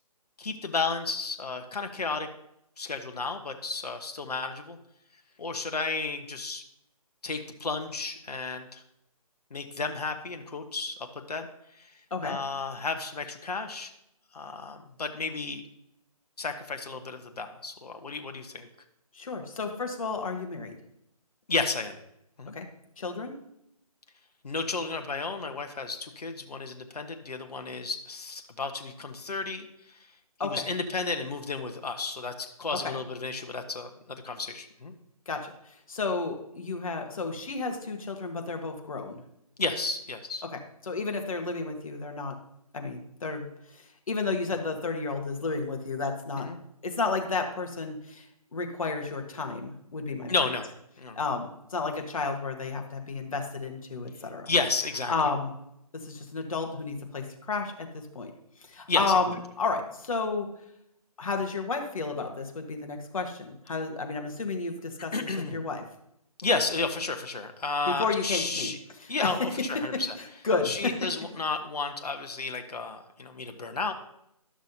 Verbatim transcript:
Keep the balance, uh, kind of chaotic schedule now, but uh, still manageable? Or should I just take the plunge and make them happy, in quotes, I'll put that, Okay. uh, have some extra cash, uh, but maybe sacrifice a little bit of the balance? Or what do you, what do you think? Sure. So first of all, are you married? Yes, I am. Mhm. Okay. Children? No children of my own. My wife has two kids. One is independent. The other one is th- about to become thirty. He was Okay. independent and moved in with us. So that's causing a Okay. little bit of an issue, but that's uh, another conversation. Mhm. Gotcha. So you have so she has two children, but they're both grown. Yes, yes. Okay. So even if they're living with you, they're not, I mean, they're, even though you said the thirty-year-old is living with you, that's not, Mhm. it's not like that person requires your time, would be my No, no, point. no. Um, it's not like a child where they have to be invested into, et cetera. Yes, exactly. Um, this is just an adult who needs a place to crash at this point. Yes, Um, exactly. all right. So how does your wife feel about this would be the next question. How does, I mean, I'm assuming you've discussed this with your wife Yes, yeah, for sure, for sure. Uh, before you came to me. she, yeah, oh, for sure, one hundred percent. She Good. does w- not want, obviously, like, uh, you know, me to burn out.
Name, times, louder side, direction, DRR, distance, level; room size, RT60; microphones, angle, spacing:
voice 1, 0.4-2.3 2.8-4.8 5.4-6.6 7.2-8.8 9.5-11.5 11.7-11.9 12.2-13.9 14.3-15.6 16.4-18.7 21.5-22.0 22.4-22.5 24.4-30.0 30.4-35.0 39.6-40.4 46.4-46.6 50.3-50.7 51.0-51.2 54.5-55.1 58.9-59.3 65.1-65.6 66.4-68.8 69.1-70.2 70.6-73.9, left 4 dB, 80° left, 5 dB, 1.1 m, -32 dB
voice 2, 19.1-20.7 22.5-22.7 23.0-23.4 30.4-30.6 32.8-32.9 35.3-35.5 35.9-39.2 40.8-42.3 42.7-43.5 43.8-46.5 46.8-48.2 48.5-50.3 51.2-54.5 55.1-55.5 55.9-58.3 58.6-60.5 61.2-65.1 65.5-65.8 67.9-68.7 69.2-69.3 69.9-70.0 70.4-70.9, left 4 dB, 60° left, 4 dB, 1.5 m, -31 dB
12.5 x 6.2 x 2.8 m, 0.79 s
figure-of-eight pair, 160°, 20 cm